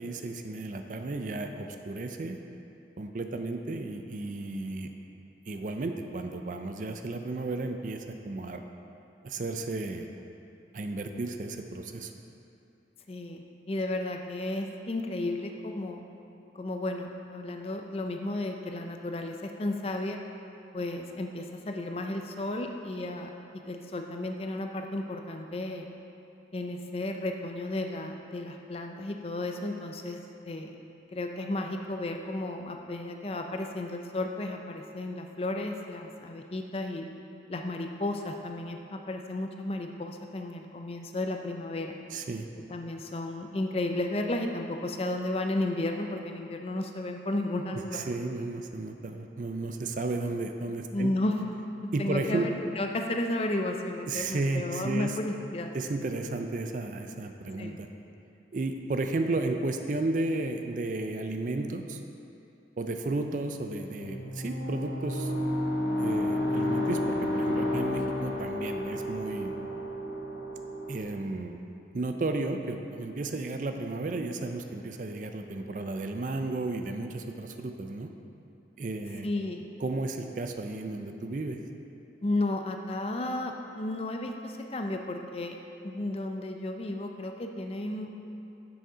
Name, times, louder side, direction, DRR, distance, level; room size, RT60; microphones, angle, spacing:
voice 1, 0.0-2.4 3.0-4.9 5.5-8.6 9.2-10.1 10.7-12.1 42.1-42.5 47.7-51.1 51.9-52.5 54.0-55.2 55.7-57.9 58.5-62.0 62.8-65.3 66.0-69.5 70.9-71.6 71.9-78.1 78.8-79.3 79.8-81.6, right 2 dB, 45° right, 6 dB, 0.4 m, -33 dB
voice 2, 13.1-16.0 16.5-20.2 20.7-23.3 23.7-25.9 26.5-30.2 30.4-30.7 31.1-37.1 37.5-42.0 42.7-48.1 50.9-51.4 51.8-55.7 57.6-57.8 79.2-79.7 82.2-85.6 85.8-88.1, left 2 dB, 35° left, 4 dB, 0.5 m, -33 dB
sound 1, 64.0-71.0, left 1 dB, 70° left, 1.0 m, -31 dB
7.0 x 6.4 x 4.9 m, 2.7 s
head